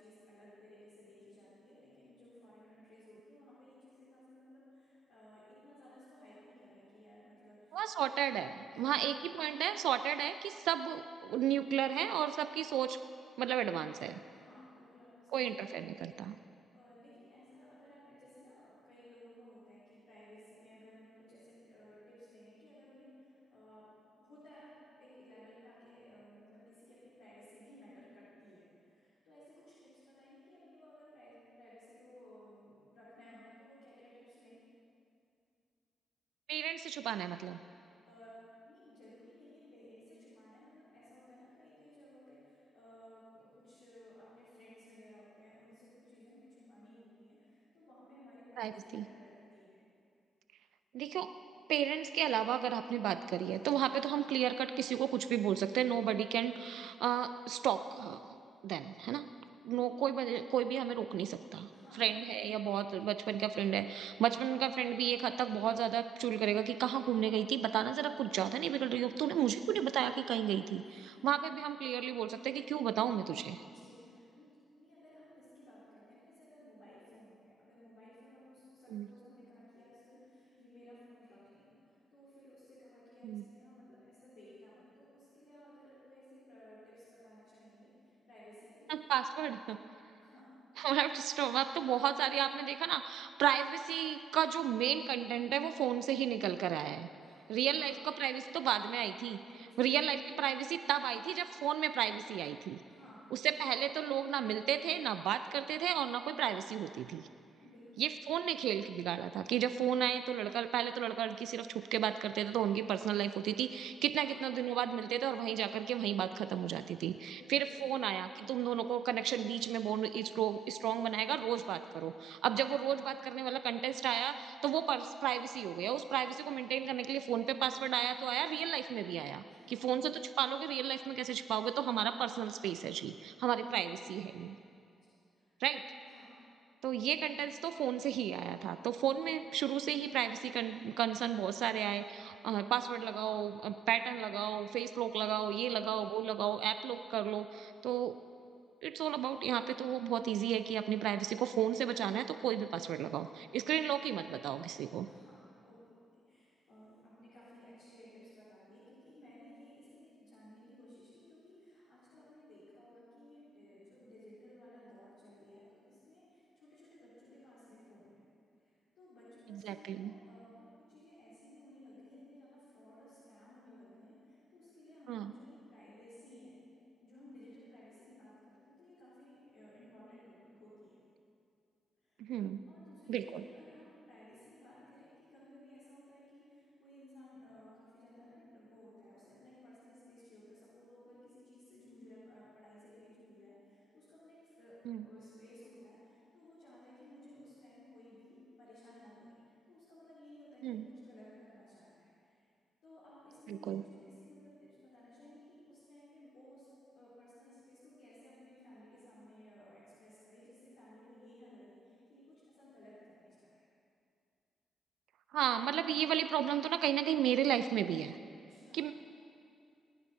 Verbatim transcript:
चीज़ अलग तरीके से देखी जाती है, लेकिन जो फॉरेन कंट्रीज़ होती हैं वहाँ पे ये चीज़ें काफ़ी मतलब अ, इतना ज़्यादा इसको हाइप नहीं किया गया कि यार मतलब वहाँ सॉर्टेड है। वहाँ एक ही पॉइंट है, सॉर्टेड है कि सब न्यूक्लियर हैं और सबकी सोच मतलब एडवांस है। हाँ, बिल्कुल आपने कोई सही कहा। इंटरफेयर नहीं करता। अ, लेकिन ऐसा अगर आप जैसे ना कई लोगों का होता है कि प्राइवेसी में अगर उन्हें कुछ ऐसे टिप्स देने हैं कि अगर उन्हें अ, होता है ना एक लेवल पे आके अ, मतलब किसी की अपनी प्राइवेसी भी मैटर करती है। तो ऐसे कुछ टिप्स बताएंगे कि अपनी वो अगर प्राइवेसी को अ, रखना है उन्हें तो वो क्या क्या टिप्स लें। पेरेंट्स से छुपाना है मतलब? अ, नहीं ज़रूरी नहीं है पेरेंट्स से छुपाना है, मतलब ऐसा होता है ना कई कई जगहों पे अ, कुछ अपने फ्रेंड्स वगैरह होते हैं उनसे कुछ चीज़ें हमें छुपानी होती हैं, तो वहाँ पे हमारी प्राइवेसी प्राइवेसी। मैटर करती है। देखो, पेरेंट्स के अलावा अगर आपने बात करी है, तो वहाँ पे तो हम क्लियर कट किसी को कुछ भी बोल सकते हैं, nobody can a, stop a, them, है ना? नो कोई बज कोई भी हमें रोक नहीं सकता। हाँ, फ्रेंड है या बहुत बचपन का फ्रेंड है, बचपन का फ्रेंड भी एक हद तक बहुत ज़्यादा चुल करेगा कि कहाँ घूमने गई थी? बताना ज़रा, कुछ ज़्यादा नहीं बिगड़ रही हो? तूने मुझे क्यों नहीं बताया कि कहीं गई थी? वहाँ पे भी हम क्लियरली बोल सकते हैं कि क्यों बताऊँ मैं तुझे? जी। न नहीं अगर हम इसकी बात करते हैं ना जैसे अगर मोबाइल फ़ोन हो गया, अगर मोबाइल फ़ोन अब उस हुँ, सपोज़ हमने कहा कि यार चल ये मेरा फ़ोन रख लेना, तो फिर उससे कहा कि यार हुँ। इसमें ना मतलब ऐसा देखना मत, तो उसके लिए अगर कोई ऐसी प्र टिप्स बताना चाहेंगे प्राइवेसी के लिए तो पासवर्ड हाँ, अब स्टो अब तो बहुत सारी आपने देखा ना, प्राइवेसी का जो मेन कंटेंट है वो फ़ोन से ही निकल कर आया है। रियल लाइफ़ हाँ, का प्राइवेसी तो बाद में आई थी। जी, रियल लाइफ़ की प्राइवेसी तब आई थी जब फ़ोन में प्राइवेसी आई थी। हाँ, उससे पहले तो लोग ना मिलते थे, ना बात करते थे और ना कोई प्राइवेसी होती थी। ये बिल्कुल, फ़ोन ने खेल के बिगाड़ा था कि जब फ़ोन आए तो लड़का पहले तो लड़का-लड़की सिर्फ़ छुप के बात करते थे, तो उनकी पर्सनल लाइफ़ होती थी। कितना-कितना हाँ, दिनों बाद मिलते थे और वहीं जाकर के वहीं बात खत्म हो जाती थी। फिर बिल्कुल, फ़ोन आया कि तुम दोनों को कनेक्शन बीच में बॉन्ड स्ट्रो स्ट्रॉन्ग बनाएगा, रोज़ बात करो। अब जब वो रोज़ बात करने वाला कंटेस्ट आया, तो वो पर्स प्राइवेसी हो गया। उस प्राइवेसी को मेंटेन करने के लिए फ़ोन पे पासवर्ड आया तो आया, रियल लाइफ़ में भी आया कि हाँ, फ़ोन से तो छुपा लोगे, रियल लाइफ़ में कैसे छुपाओगे? तो हमारा पर्सनल स्पेस है जी, हमारी प्राइवेसी है ये, जी, राइट? हाँ, तो ये कंटेंट्स तो फ़ोन से ही आया था। तो फ़ोन में शुरू से ही प्राइवेसी कन कंसर्न बहुत सारे आए। अ, पासवर्ड लगाओ, अ, पैटर्न लगाओ, फेस लॉक लगाओ, ये लगाओ, वो लगाओ, ऐप लॉक कर लो। तो इट्स ऑल अबाउट, यहाँ पे तो वो बहुत ईज़ी है कि अपनी प्राइवेसी को फ़ोन से बचाना है तो कोई भी पासवर्ड लगाओ। स्क्रीन लॉक ही मत बताओ किसी को। हाँ, ओके, ओके। अ, आपने काफ़ी अच्छे टिप्स बता दिए क्योंकि मैंने ये इसलिए जानने की कोशिश की क्योंकि आजकल आपने देखा होगा कि ये डि जो डिजिटल वाला दौर चल गया है, तो इसमें छोटे-छोटे बच्चों के पास भी फ़ोन है। तो बच्चों के साथ एग्ज़ैक्टली। ना अ, अब कुछ चीज़ें ऐसी भी होने लग गई हैं, इतने ज़्यादा फ्रॉड और स्कैम होने लग गए हैं, तो उसके लिए हाँ, हमारी जो ये प्राइवेसी है, जो हम डिजिटल प्राइवेसी की बात कर रहे थे, तो ये काफ़ी अ, इम्पोर्टेंट होती होती है। हुँ, अ, और दूसरी चीज़ बिल्कुल। अगर हम प्राइवेसी की बात करें कि कभी-कभी ऐसा होता है कि कोई इंसान अ, काफ़ी ज़्यादा ना वो होता है, उसे अपना एक पर्सनल स्पेस चाहिए होता है। सपोज़ वो अगर किसी चीज़ से जूझ रहा है, प पढ़ाई से लेके जूझ रहा है, तो उसका अपना एक फ हुँ, अ, स्पेस होता है, तो वो चाहता है कि मुझे उस टाइम कोई भी परेशान ना करे। तो उसका मतलब ये नहीं होता है कि वो हुँ, कुछ गलत करना चाह रहा है। तो आप इसके लिए बिल्कुल। कुछ ऐसी मतलब टिप्स बताना चाहेंगे कि उस टाइम पे वो उस पर्सनल स्पेस को कैसे अपने फैमिली के सामने एक्सप्रेस करे जिससे फैमिली को ये ना लगे कि ये कुछ ऐसा गलत करने जा रहा है। हाँ, मतलब ये वाली प्रॉब्लम तो ना कहीं न कहीं मेरे लाइफ़ में भी है अच्छा। कि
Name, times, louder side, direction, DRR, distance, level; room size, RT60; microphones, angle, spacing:
voice 1, 0.0-8.0 8.7-9.0 14.3-16.0 16.7-23.9 24.2-34.6 38.0-38.4 38.6-49.8 59.7-59.9 61.7-62.2 70.8-71.1 73.6-74.5 74.8-88.9 90.2-90.5 97.2-98.0 99.4-99.9 102.9-103.2 107.6-108.0 114.2-114.3 117.3-118.0 129.5-129.9 135.0-135.6 136.0-136.3 145.5-145.9 155.1-168.2 168.6-176.6 177.0-181.0 182.0-182.2 182.7-202.4 202.8-206.7 206.9-213.6 218.5-218.9, left 1 dB, 75° left, -10 dB, 3.8 m, -58 dB
voice 2, 7.7-13.0 13.4-14.2 15.3-16.4 36.5-37.6 48.6-49.0 50.9-51.3 51.7-58.2 58.6-59.3 59.6-61.7 62.0-73.6 78.9-79.1 83.2-83.4 88.9-89.8 90.8-97.1 97.5-99.4 99.8-102.8 103.3-107.3 108.0-129.4 129.7-134.5 135.6-135.8 136.8-148.2 148.8-155.1 169.5-170.1 175.1-175.3 182.2-182.6 183.1-183.4 194.8-195.1 200.6-200.9 203.5-203.8 215.3-218.2 218.7-218.9, right 10 dB, 80° right, 11 dB, 0.4 m, -33 dB
18.5 x 9.6 x 5.6 m, 2.4 s
supercardioid pair, 50°, 0 cm